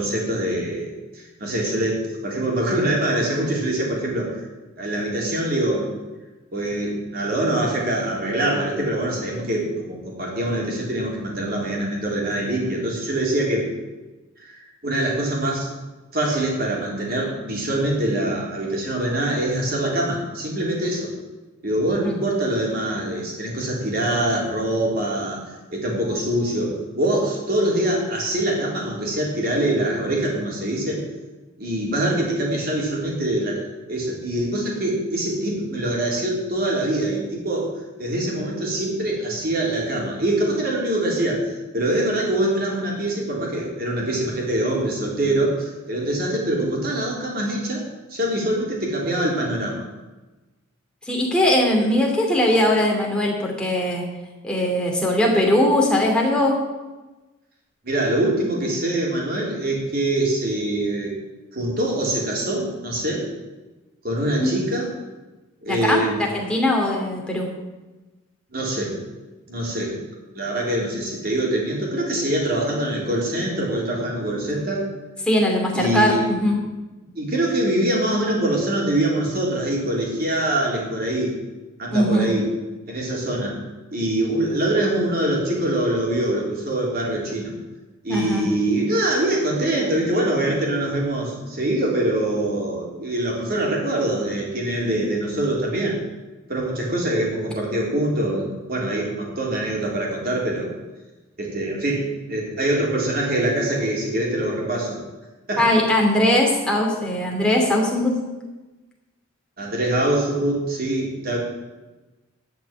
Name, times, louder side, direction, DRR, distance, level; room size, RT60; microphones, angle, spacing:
voice 1, 0.0-4.4 4.8-5.9 6.5-13.7 14.4-15.7 16.1-21.1 21.6-25.4 25.7-31.1 31.6-33.6 33.9-37.7 38.0-47.8 48.1-49.8 57.8-61.2 61.5-63.3 64.0-64.9 65.6-66.6 68.5-69.0 69.5-70.0 70.3-74.8 75.7-76.3 77.1-81.4 81.8-82.5 82.9-83.5 83.9-87.5 88.0-96.0 96.5-100.7 101.4-105.0 105.5-105.6 109.6-111.4, right 1 dB, 45° right, -2 dB, 3.6 m, -24 dB
voice 2, 51.1-54.1 54.4-56.6 64.3-64.5 65.7-66.0 66.3-67.5 75.3-76.6 81.9-82.3 88.1-88.5 105.6-108.2, left 1 dB, 5° left, -1 dB, 2.5 m, -20 dB
12.0 x 5.9 x 9.3 m, 1.1 s
head